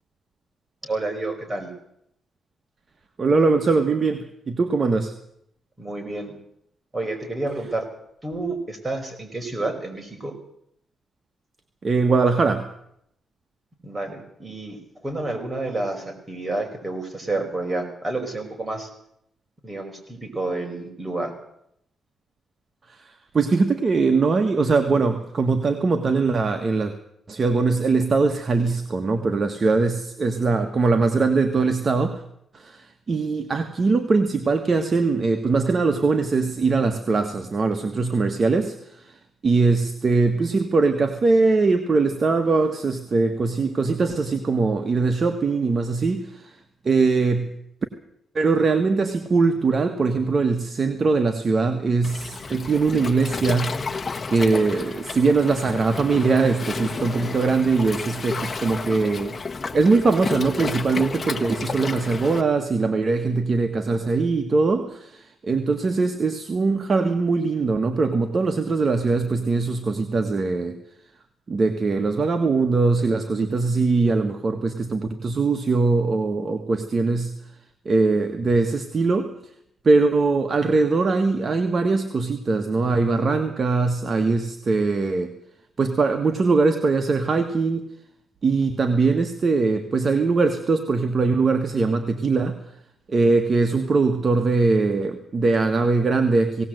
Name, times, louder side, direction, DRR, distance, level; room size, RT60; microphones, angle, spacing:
voice 1, 0.8-1.7 5.8-6.4 6.9-7.9 8.2-10.3 13.8-18.9 19.6-21.3, right 2 dB, 20° right, 3 dB, 5.3 m, -29 dB
voice 2, 3.2-5.1 11.8-12.7 22.9-26.9 27.3-32.2 32.5-39.2 39.4-46.5 46.8-47.5 48.3-53.8 54.3-59.3 59.7-70.8 71.5-77.3 77.8-79.3 79.8-85.3 85.8-87.9 88.4-92.6 93.1-96.6, right 4 dB, 40° right, 6 dB, 1.6 m, -21 dB
Waves surf, 52.0-62.4, left 4 dB, 35° left, 1.6 m, -31 dB
18.5 x 18.0 x 7.9 m, 0.74 s
cardioid pair, 105°, 0 cm